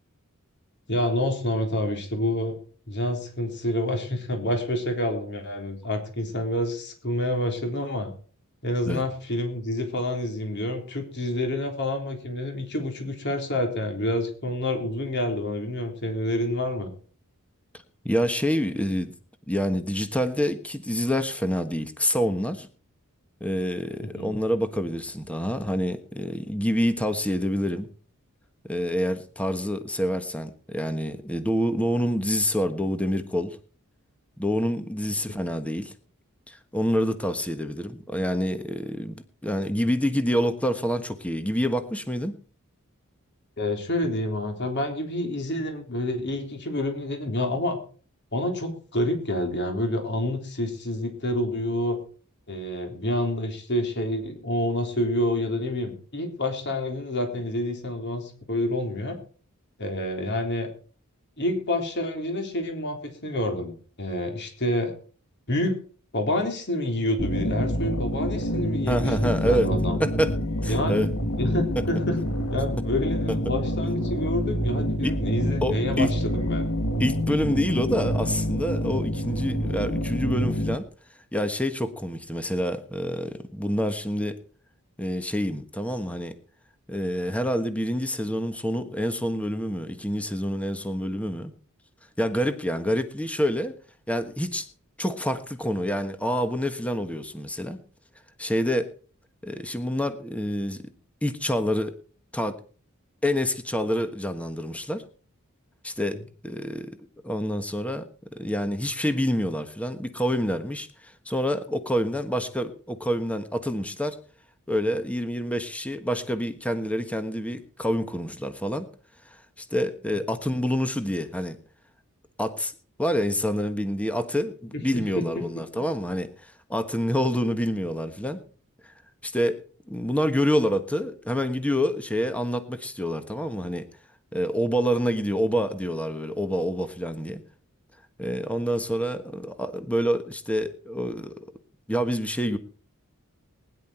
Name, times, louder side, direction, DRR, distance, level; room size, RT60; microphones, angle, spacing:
voice 1, 0.9-2.6 2.9-8.1 8.6-16.9 24.0-24.4 43.6-47.8 48.3-52.0 52.5-59.2 59.8-60.7 61.4-64.9 65.5-65.8 66.1-70.0 70.7-71.0 71.4-72.2 72.5-76.7 124.7-125.4, left 1 dB, 50° left, 4 dB, 3.6 m, -28 dB
voice 2, 18.0-19.1 19.5-22.7 23.4-27.9 28.6-33.6 34.4-35.9 36.5-42.4 68.9-69.7 70.0-70.3 70.6-71.1 73.3-73.4 75.0-75.1 75.6-76.1 77.0-80.9 81.3-84.4 85.0-86.3 86.9-91.5 92.2-93.8 94.1-94.7 95.0-97.8 98.4-98.9 99.4-100.8 101.2-101.9 102.3-102.6 103.2-105.0 105.8-106.9 107.2-114.2 114.7-118.9 119.3-121.6 122.4-122.7 123.0-128.4 128.8-128.9 129.2-129.6 129.9-133.8 134.3-137.4 138.2-141.5 141.9-142.6, equal, 5° left, 9 dB, 1.3 m, -27 dB
sound 1, 67.2-80.7, equal, 70° left, 1.7 m, -27 dB
20.5 x 10.5 x 4.4 m, 0.42 s
head